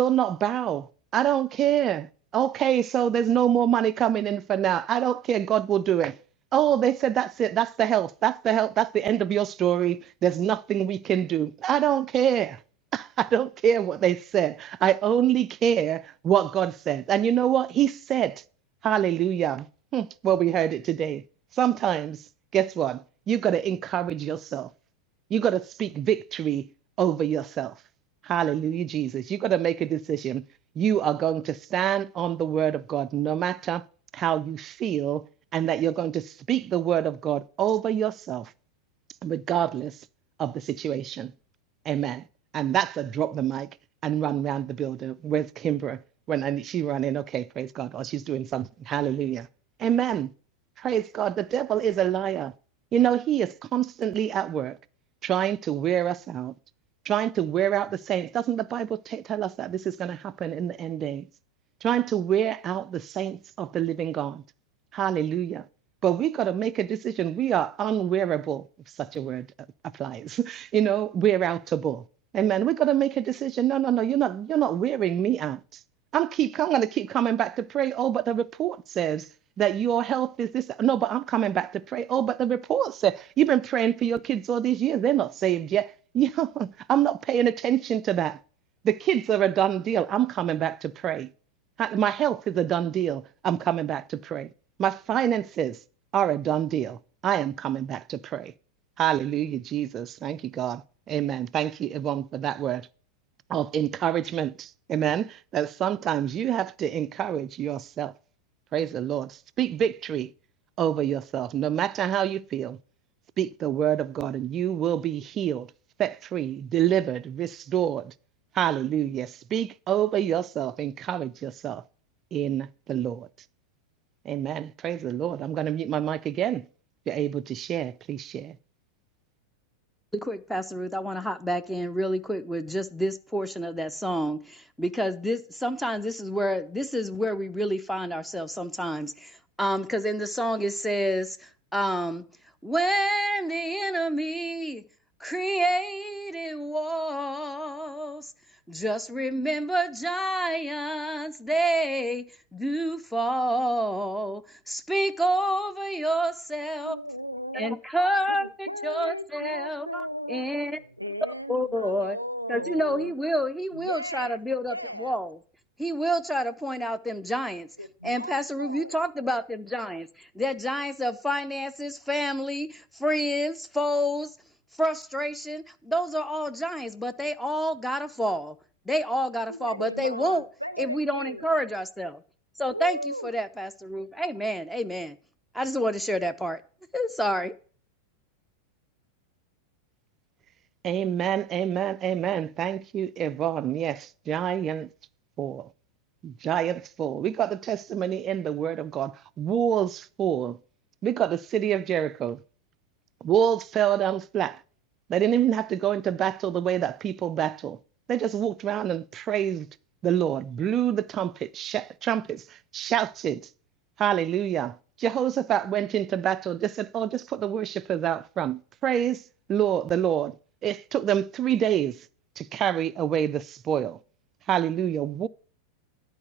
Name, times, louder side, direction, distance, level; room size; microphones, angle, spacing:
voice 1, 0.0-6.2 6.5-12.6 12.9-18.4 18.8-19.7 19.9-21.2 21.5-22.2 22.5-24.7 25.3-26.7 27.0-27.7 28.2-30.5 30.8-33.8 34.1-35.3 35.5-38.5 39.2-40.0 40.4-41.3 41.9-42.2 42.5-43.7 44.0-46.0 46.3-49.5 49.8-50.3 50.8-52.5 52.9-54.8 55.2-56.5 57.1-61.3 61.8-64.4 64.9-65.7 66.0-68.7 69.0-69.5 69.8-72.0 72.3-75.8 76.1-79.3 79.6-88.4 88.8-91.3 91.8-94.5 94.8-95.8 96.1-98.5 99.0-102.9 103.5-108.1 108.7-110.3 110.8-112.8 113.4-115.7 116.0-118.1 118.5-121.8 122.3-123.3 124.2-126.7 127.1-128.6 190.8-194.9 195.4-195.7 196.2-200.6 201.0-202.4 203.2-204.6 205.1-207.8 208.1-209.7 210.0-213.4 214.0-219.2 219.5-220.4 220.6-222.1 222.4-224.0 224.5-225.3, right 10 dB, 30° right, 0.4 m, -26 dB
voice 2, 130.1-142.3 142.6-144.9 145.2-148.3 148.7-157.0 157.5-160.8 161.5-162.2 162.5-165.4 165.8-167.7 168.0-174.3 174.8-178.6 178.9-180.4 180.8-182.2 182.6-185.2 185.5-186.6 186.9-187.5, equal, ahead, 0.8 m, -28 dB
voice 3, 156.8-157.8 158.3-163.1 163.7-164.4 164.7-165.1 167.8-169.0 179.5-181.5 182.7-183.3, equal, 90° right, 0.6 m, -35 dB
11.0 x 4.8 x 8.0 m
figure-of-eight pair, 90°, 0 cm